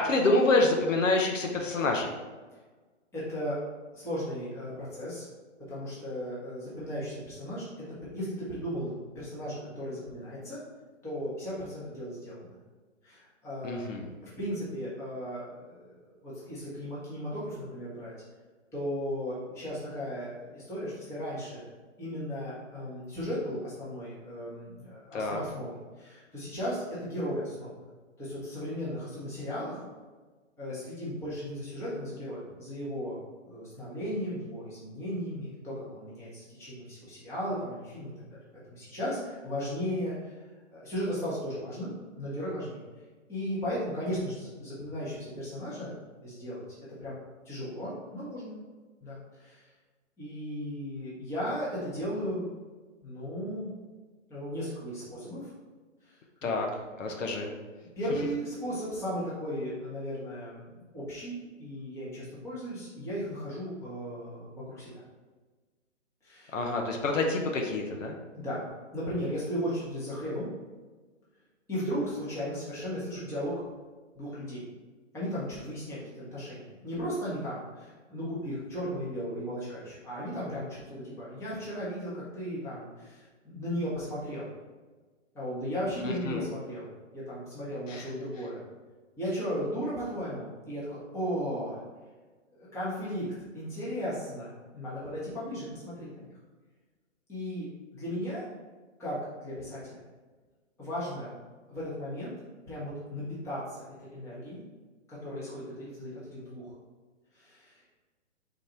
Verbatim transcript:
Придумываешь запоминающихся персонажей? Это сложный, э, процесс, потому что, э, запоминающийся персонаж- это п если ты придумал персонажа, который запоминается, то пятьдесят процентов дела сделано. А, Мгм. в принципе, а, э, вот с если кинема кинематограф, например, брать, то щас такая, э, история, что если раньше именно, ам, сюжет был основной, эм, э, осно Так. основой, то сейчас это герои основа. То есть вот в современных, особенно сериалах, э, следим больше не за сюжетом, а за героем, за его, э, становлением, его изменениями, то, как он меняется в течение всего сериала там или фильма и так далее. Поэтому сейчас важнее э, сюжет остался тоже важным, но герой важнее. И поэтому, конечно же, за запоминающегося персонажа сделать- это прям тяжело, но можно, да. И я это делаю, ну, э, у несколько есть способов. Так, расскажи. Первый способ, самый такой, наверное, м, общий, и я им часто пользуюсь, я их нахожу, э, вокруг себя. Ага, то есть прототипы какие-то, да? Да. Например, я стою в очереди за хлебом и вдруг случайно совершенно я слышу диалог двух людей. Они там чё-то выясняют, какие-то отношения. Не просто они там на купе черного и белого и молча ищут, а они там прям что-то типа: "Я вчера видел, как ты там на нее посмотрел". А он: "Да я вообще не на нее Мгм. смотрел, я там смотрел на что-то другое". "Я чё, дура, по-твоему?" И я такой: "О, э, конфликт, интересно, надо подойти поближе и посмотреть на них". И для меня, как для писателя, важно в этот момент прям вот напитаться этой энергией, которая исходит от эти от этих двух.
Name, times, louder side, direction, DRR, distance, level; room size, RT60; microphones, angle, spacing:
voice 1, 0.0-2.1 13.6-14.1 25.1-25.4 56.4-56.7 57.0-57.5 66.5-68.1 86.0-86.4 87.9-88.0, left 2 dB, 80° left, 2 dB, 0.9 m, -27 dB
voice 2, 3.1-3.6 3.9-5.3 5.7-7.7 8.1-10.6 11.0-12.5 13.0-13.9 14.4-18.1 18.7-21.6 22.0-27.7 28.2-29.8 30.6-38.4 38.7-40.3 40.7-42.8 43.3-45.9 46.2-46.6 47.0-47.2 47.4-48.6 49.0-49.7 50.2-52.5 53.0-53.7 54.3-55.5 56.0-56.6 57.0-57.1 57.8-64.9 66.2-66.6 68.3-68.6 68.9-70.5 71.7-73.6 74.1-74.6 75.1-84.5 85.3-88.6 89.2-91.8 92.5-93.3 93.5-96.3 97.3-97.7 97.9-98.4 99.0-100.0 100.8-101.3 101.7-102.3 102.7-104.6 105.1-106.7 107.3-108.0, equal, 5° left, -9 dB, 1.0 m, -36 dB
3.9 x 2.5 x 4.4 m, 1.3 s
hypercardioid pair, 150°, 38 cm